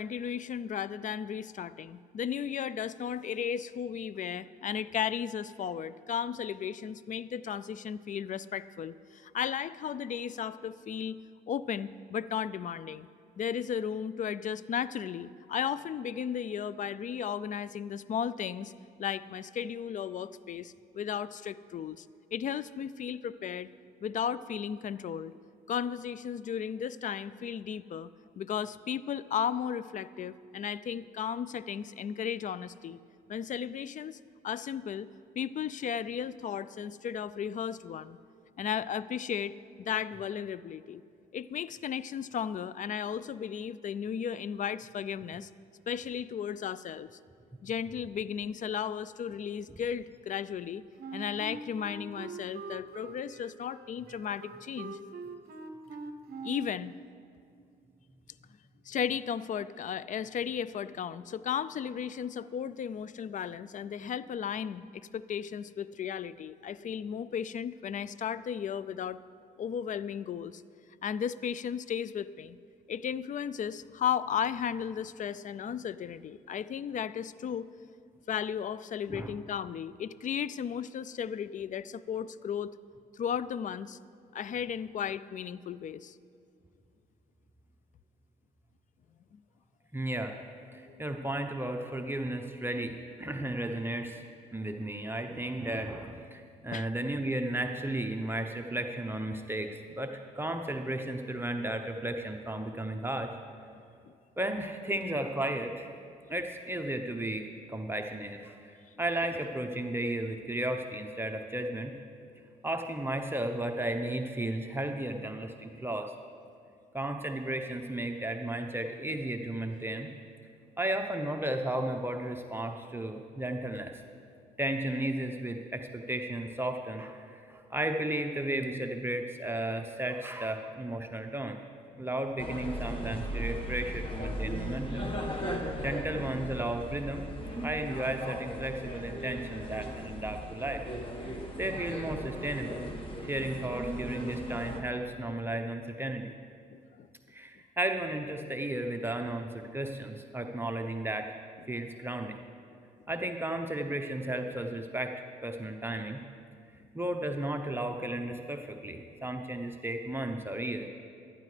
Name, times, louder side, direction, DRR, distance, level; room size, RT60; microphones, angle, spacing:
voice 1, 0.0-11.2 11.5-13.1 13.4-18.7 19.0-22.1 22.3-23.7 24.0-25.3 25.7-28.1 28.4-33.0 33.3-34.2 34.4-35.1 35.4-38.2 38.6-41.0 41.3-45.5 45.9-47.1 47.6-50.8 51.1-55.0 56.4-56.9 58.9-69.2 69.6-70.6 71.0-72.6 72.9-77.7 78.3-82.7 83.1-84.0 84.3-86.2 89.3-89.4 90.9-91.0 96.7-96.9 104.1-104.2 146.7-147.1, left 8 dB, 45° left, 18 dB, 0.4 m, -35 dB
Wind instrument woodwind instrument, 51.0-56.9, right 4 dB, 55° right, 0.8 m, -43 dB
voice 2, 89.9-90.4 90.7-94.2 94.5-103.3 104.4-105.9 106.3-111.9 112.6-116.1 116.9-120.1 120.8-123.9 124.6-131.6 132.0-135.0 135.8-137.3 137.6-140.8 141.6-142.8 143.2-146.4 147.3-151.3 151.7-152.4 153.1-156.2 156.9-160.9, right 1 dB, 10° right, 4 dB, 0.8 m, -34 dB
exterior sala juegos, 132.4-144.8, equal, 30° left, 1.4 m, -37 dB
14.5 x 12.5 x 3.3 m, 2.3 s
supercardioid pair, 60°, 19 cm